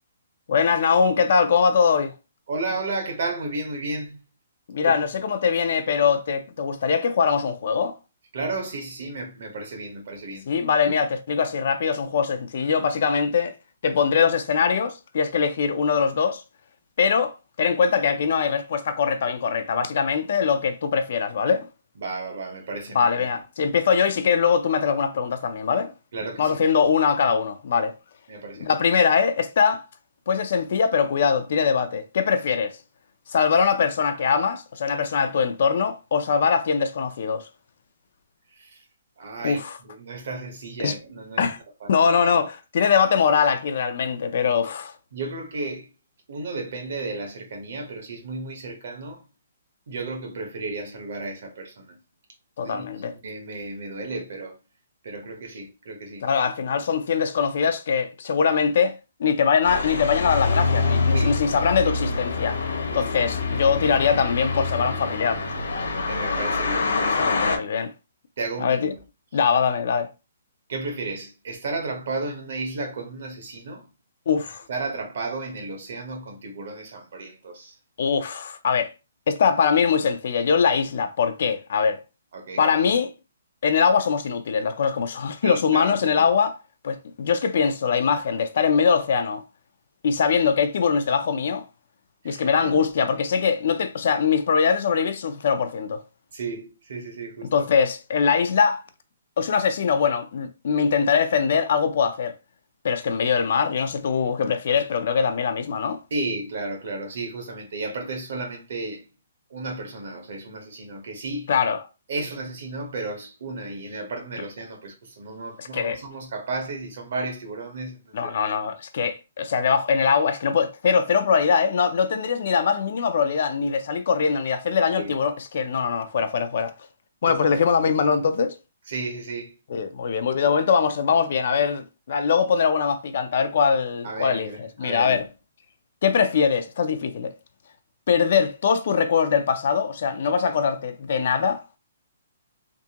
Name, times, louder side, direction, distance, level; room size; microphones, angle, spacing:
voice 1, 0.5-2.1 4.7-7.9 10.5-13.5 13.8-16.4 17.0-21.7 22.9-25.9 26.4-27.9 28.6-29.8 30.3-32.8 33.3-37.5 39.4-39.8 40.8-40.9 41.4-41.6 41.9-44.9 52.6-53.1 56.2-62.6 62.9-65.4 67.2-67.9 68.6-68.9 69.3-70.1 74.3-74.6 78.0-78.9 79.3-82.0 82.6-83.1 83.6-86.6 86.8-89.4 90.0-91.6 92.2-96.0 97.5-98.8 99.4-102.3 102.8-106.0 111.5-111.8 115.6-116.0 118.1-126.7 127.2-128.6 129.7-135.2 136.0-137.3 138.1-141.6, left 6 dB, 45° left, 0.4 m, -22 dB
voice 2, 2.5-4.2 4.8-4.9 8.3-10.4 22.0-23.4 26.1-26.6 28.3-28.7 38.5-38.8 39.2-41.4 41.8-41.9 44.4-44.7 45.1-45.9 46.3-49.2 49.9-52.0 52.6-54.5 55.0-56.3 61.1-61.4 62.9-63.6 66.0-67.4 68.4-69.0 70.7-73.8 74.7-77.8 82.3-82.9 85.4-86.2 92.2-92.9 96.3-97.5 106.1-109.1 109.5-111.5 112.1-118.3 125.0-125.2 127.3-127.6 128.9-129.5 134.0-135.3, right 3 dB, 45° right, 1.0 m, -33 dB
sound 1, 59.6-67.6, left 3 dB, 65° left, 0.9 m, -25 dB
3.5 x 2.7 x 2.8 m
hypercardioid pair, 175°, 0 cm